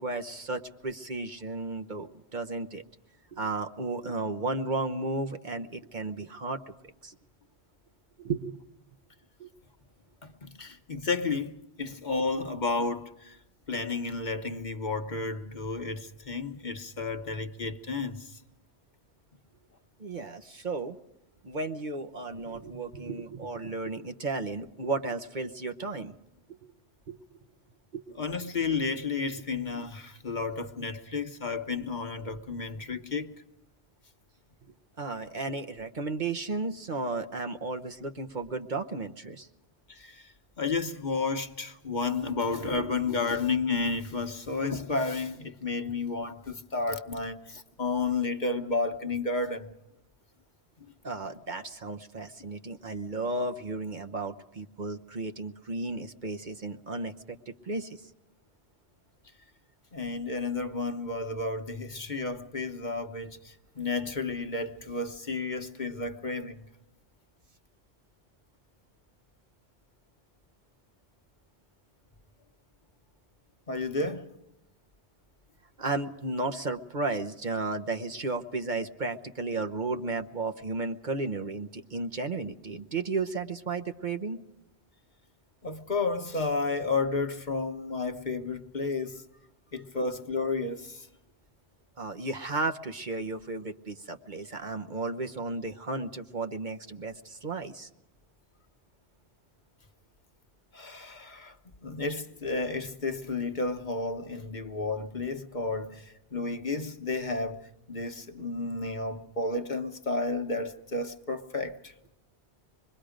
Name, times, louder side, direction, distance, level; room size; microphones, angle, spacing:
voice 1, 0.0-2.8 3.3-6.6 7.0-7.1 8.2-8.6 9.4-9.5 20.0-21.0 21.4-26.1 27.1-27.2 27.9-28.5 35.0-39.5 42.7-42.8 51.0-58.1 75.8-84.4 92.0-97.9, right 3 dB, 45° right, 1.1 m, -34 dB
voice 2, 10.2-13.4 13.7-18.4 28.2-33.4 39.9-40.3 40.6-49.7 59.9-66.6 73.7-74.3 85.6-89.2 89.7-91.1 100.7-101.6 101.8-111.9, left 3 dB, 45° left, 1.1 m, -32 dB
26.5 x 21.5 x 5.1 m
omnidirectional pair, 1.1 m